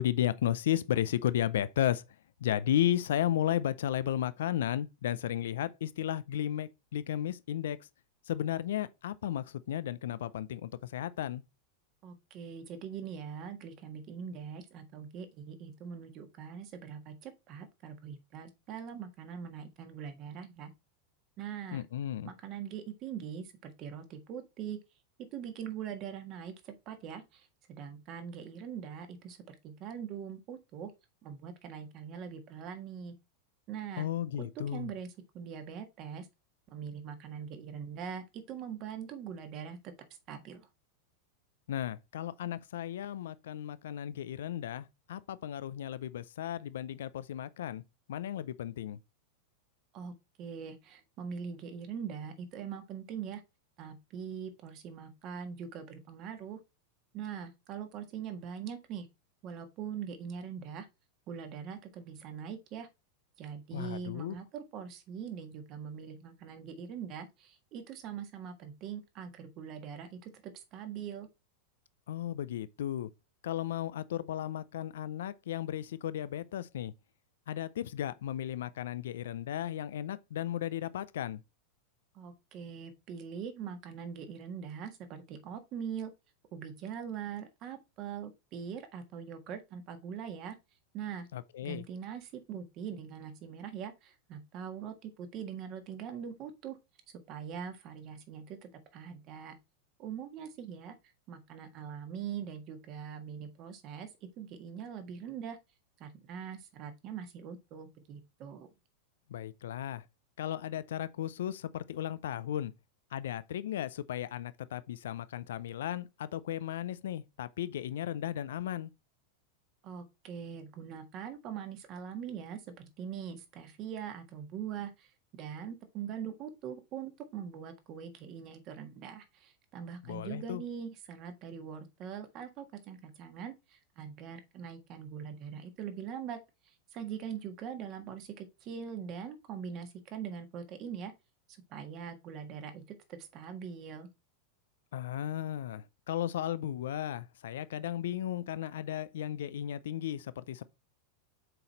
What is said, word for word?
didiagnosis berisiko diabetes. Jadi, saya mulai baca label makanan dan sering lihat istilah glyme- glycemic index. Sebenarnya apa maksudnya dan kenapa penting untuk kesehatan? Oke, jadi gini ya, glycemic index atau G I itu menunjukkan seberapa cepat karbohidrat dalam makanan menaikkan gula darah ya. Nah, Mm-mm. makanan G I tinggi seperti roti putih itu bikin gula darah naik cepat ya. Sedangkan G I rendah itu seperti gandum utuh membuat kenaikannya lebih pelan nih. Nah, Oh gitu. untuk yang beresiko diabetes, memilih makanan G I rendah itu membantu gula darah tetap stabil. Nah, kalau anak saya makan makanan G I rendah, apa pengaruhnya lebih besar dibandingkan porsi makan? Mana yang lebih penting? Oke, memilih G I rendah itu emang penting ya, tapi porsi makan juga berpengaruh. Nah, kalau porsinya banyak nih, walaupun G I-nya rendah, gula darah tetap bisa naik ya. Jadi, Waduh. mengatur porsi dan juga memilih makanan G I rendah itu sama-sama penting agar gula darah itu tetap stabil. Oh begitu. Kalau mau atur pola makan anak yang berisiko diabetes nih, ada tips gak memilih makanan G I rendah yang enak dan mudah didapatkan? Oke, pilih makanan G I rendah seperti oatmeal, ubi jalar, apel, pir, atau yogurt tanpa gula ya. Nah, Oke. ganti nasi putih dengan nasi merah ya, atau roti putih dengan roti gandum utuh, supaya variasinya itu tetap ada. Umumnya sih ya, makanan alami dan juga mini proses itu G I-nya lebih rendah karena seratnya masih utuh begitu. Baiklah, kalau ada acara khusus seperti ulang tahun, ada trik nggak supaya anak tetap bisa makan camilan atau kue manis nih, tapi G I-nya rendah dan aman? Oke, gunakan pemanis alami ya, seperti nih stevia atau buah dan tepung gandum utuh untuk membuat kue G I-nya itu rendah. Tambahkan Boleh juga tuh. nih serat dari wortel atau kacang-kacangan agar kenaikan gula darah itu lebih lambat. Sajikan juga dalam porsi kecil dan kombinasikan dengan protein ya, supaya gula darah itu tetap stabil. Ah, kalau soal buah, saya kadang bingung karena ada yang G I-nya tinggi seperti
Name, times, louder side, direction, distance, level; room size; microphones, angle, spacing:
voice 1, 0.0-2.0 2.4-7.8 8.3-11.4 21.7-22.3 34.0-34.9 41.7-47.8 48.1-49.0 63.7-64.4 72.1-73.1 73.4-76.9 77.5-81.4 91.3-91.8 109.3-110.0 110.4-112.7 113.1-118.9 130.1-130.6 144.9-150.6, left 11 dB, 75° left, 0.5 m, -34 dB
voice 2, 12.0-20.7 21.4-21.8 22.2-24.8 25.3-30.9 31.2-33.1 33.7-34.1 34.4-36.3 36.7-39.8 40.3-40.7 49.9-50.1 50.4-53.4 53.8-56.6 57.1-59.1 59.4-60.8 61.3-62.9 63.4-71.3 82.1-86.1 86.5-90.5 90.9-91.3 91.6-96.8 97.3-99.5 100.0-100.9 101.3-104.1 104.4-105.6 106.0-108.7 119.8-136.4 136.6-141.1 141.7-144.1, right 7 dB, 45° right, 1.6 m, -42 dB
6.7 x 4.1 x 4.2 m
hypercardioid pair, 105°, 0 cm